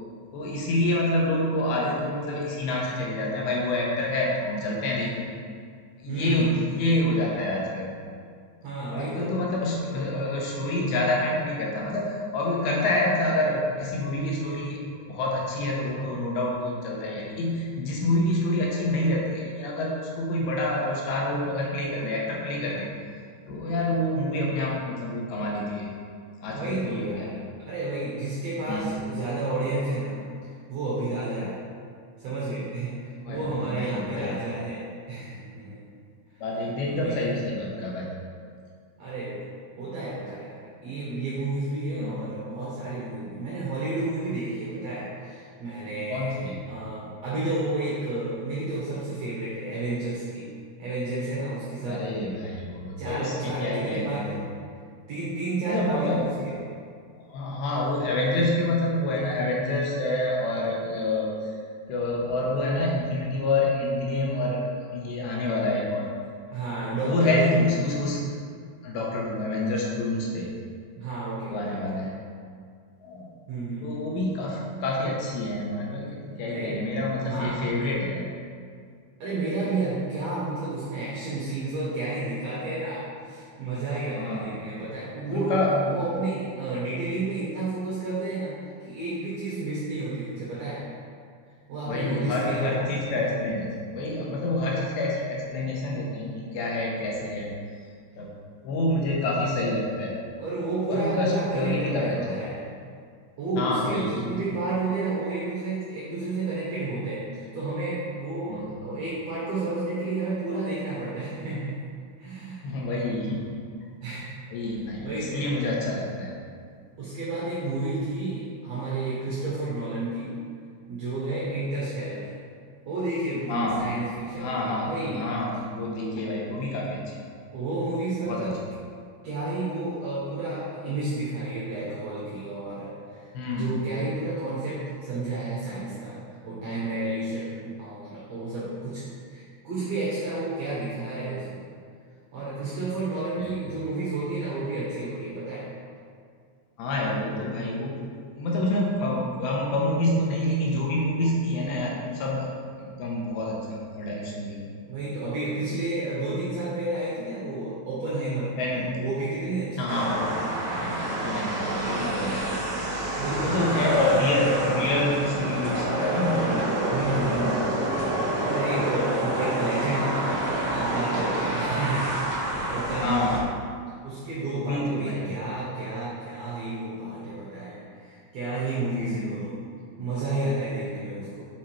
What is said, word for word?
तो इसीलिए मतलब लोग वो आधे तो मतलब इसी नाम से चले जाते हैं, भाई वो एक्टर है तो हम चलते हैं देखने। ये हम्म। ये हो जाता है आजकल। हाँ भाई तो तो मतलब स्ट- अगर स्टोरी ज्यादा मैटर नहीं करता मतलब, और करता है मतलब अगर किसी मूवी की स्टोरी बहुत अच्छी है तो वो तो नो डाउट वो चलता ही है, लेकिन जिस मूवी की स्टोरी अच्छी नहीं रहती है लेकिन अगर उसको कोई बड़ा जो स्टार रोल अगर प्ले कर दे, एक्टर प्ले कर दे, तो यार वो मूवी अपने आप में मतलब वो कमा लेती है। आजकल वही तो तो। ये है। अरे वही जिसके पास हम्म। ज्यादा ऑडियंस है ना, वो अभी राजा है। समझ गए? वो वही हमारे वही यहाँ पे वही राजा है। बात एक तो एकदम वही। सही सही बात कहा भाई। अरे होता है होता है यार, ये ये मूवीज भी है और बहुत सारी मूवीज भी है। मैंने हॉलीवुड मूवी भी देखी है पता है। मैंने कौन सी? अ, अभी तो वो एक अ, मेरी तो सबसे फेवरेट है एवेंजर्स की। एवेंजर्स है ना, उसके सब अरे भाई वो तो चार उसकी क्या ही तीन कहने। पार्ट है। तीन तीन चार मतलब पार्ट है ना मतलब उसके। हाँ वो एवेंजर्स के मतलब वो है ना, एवेंजर्स है और अ, क्या और वो है ना इन्फिनिटी वॉर, एंड गेम, और ये आने वाला है एक और। हाँ वो डॉक्टर है लेकिन डूम। उस उस उस डॉक्टर डूम, एवेंजर्स डूम्सडे, हाँ ओके वो आने ओके वाला ओके। है। हाँ, हम्म हम्म तो वो भी काफी काफी अच्छी है, मार्वल की तो क्या ही अरे कहने, मेरा मतलब फे, हाँ। फेवरेट है। अरे मेरा भी यार, क्या मतलब उसमें एक्शन सीन्स और क्या ही दिखाते हैं ना। मजा ही आ जाता है हाँ देखने में पता है। वो उनका वो अपनी डिटेलिंग पे इतना फोकस करते हैं ना कि एक भी चीज मिस नहीं होती उनसे पता है। वो आपने वही नोटिस हर किया हर होगा। चीज का एक्सप्लेनेशन, वही मतलब वो हर चीज का एक्सप्लेनेशन देते हैं कि क्या है कैसे है सब। वो मुझे काफी सही लगता है। और वो और पूरा उनका पूरा स्टोरी भी कनेक्टेड है काफी अच्छा पता है। है। वो हाँ उसके वही जितने भी पार्ट होते हैं ना वो एक दूसरे एक दूसरे से कनेक्टेड होते हैं, तो हमें हम्म, वो एक पार्ट को समझने के लिए हमें पूरा देखना पड़ता है। वही वही भाई वही तो। इसलिए मुझे अच्छा लगता है। उसके बाद एक मूवी थी हमारे क्रिस्टोफर नोलन की, जो है इंटरस्टेलर। वो देखी होगी तुमने, हाँ साइंस फिक्शन हाँ वाली हाँ भाई। हाँ वो देखिए भाई, वो भी काफी अच्छी है। वो मूवीज बहुत मतलब अच्छी। क्या ही वो अ, पूरा इमेज दिखाई है ब्लैक होल की, और जो हम्म। क्या ही पूरा कॉन्सेप्ट समझाया है साइंस का। वो टाइम डायलेशन और वो सब कुछ कुछ भी एक्स्ट्रा वो क्या दिखाया है उसमें। और क्रिस्टोफर नॉलन की वही जो मूवीज होती है ना वो भी अच्छी होती है पता है। हाँ यार वो तो भाई वो मतलब उसने क- कम कम मूवीज तो नहीं लेकिन जो भी मूवीज की है ना यार वो सब एकदम बहुत अच्छा डायरेक्शन दिया। वही तो। अभी पिछले दो तीन साल पहले आई थी ना वो ओपनहाइमर। टेन। वो भी कितनी अच्छी थी। हाँ ओपेनहाइमर, हाँ वो भी बहुत अच्छी थी। वो वो तो क्या रियल रियल स्टोरी बेस्ड था ना वो मूवी। हम्म हम्म हम्म। और एक एक लेजेंड इंसान करके ओपनहाइमर। हाँ उसके दो वो भी पार्ट तो भाई भाई। क्या क्या क्या ही वो पार्ट है पता है। क्या ही मूवीज है दोनों। मजा ही आता है देखने में उसको।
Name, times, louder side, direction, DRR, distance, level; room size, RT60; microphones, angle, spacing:
voice 1, 0.3-5.3 6.0-7.9 8.9-14.8 15.1-22.9 23.5-25.9 26.4-27.3 28.7-28.9 33.2-34.4 36.4-38.2 41.9-42.2 46.1-46.6 51.9-54.2 55.7-56.2 57.3-61.3 61.9-64.6 64.9-66.1 66.7-68.2 68.8-70.5 71.5-72.2 73.0-73.3 73.8-78.3 84.2-84.5 85.3-86.0 91.9-97.5 98.2-98.3 98.6-100.2 100.9-102.4 103.6-104.3 108.5-108.7 112.6-113.4 114.5-116.3 123.5-123.9 124.4-127.0 128.3-128.5 133.3-133.7 143.4-143.6 146.8-148.0 148.4-152.5 152.8-154.6 158.6-159.1 159.8-160.4 160.7-162.7 163.4-167.7 173.0-173.4 174.5-175.4 178.9-179.2, left 1 dB, 80° left, -3 dB, 2.9 m, -27 dB
voice 2, 6.1-6.6 8.6-9.4 26.5-30.2 30.7-31.6 32.2-35.8 36.4-36.5 36.9-37.4 39.0-39.4 39.8-50.5 50.8-52.0 53.0-54.4 55.1-56.6 66.5-67.7 71.0-71.9 73.5-74.0 76.5-76.8 77.2-77.6 79.2-90.8 91.7-92.9 100.4-102.6 103.4-111.7 112.2-112.6 114.0-114.4 114.7-115.4 117.0-120.4 120.9-122.3 122.8-125.3 127.5-128.5 129.2-136.2 136.4-141.6 142.3-145.7 154.8-158.5 159.0-160.1 162.3-162.7 163.1-163.8 166.9-167.7 168.4-172.1 172.4-173.3 174.0-179.5 180.0-181.5, right 2 dB, 80° right, -9 dB, 1.5 m, -31 dB
sound 1, 159.9-173.4, right 1 dB, 60° right, 1.5 m, -28 dB
7.2 x 5.2 x 4.5 m, 2.1 s
omnidirectional pair, 5.2 m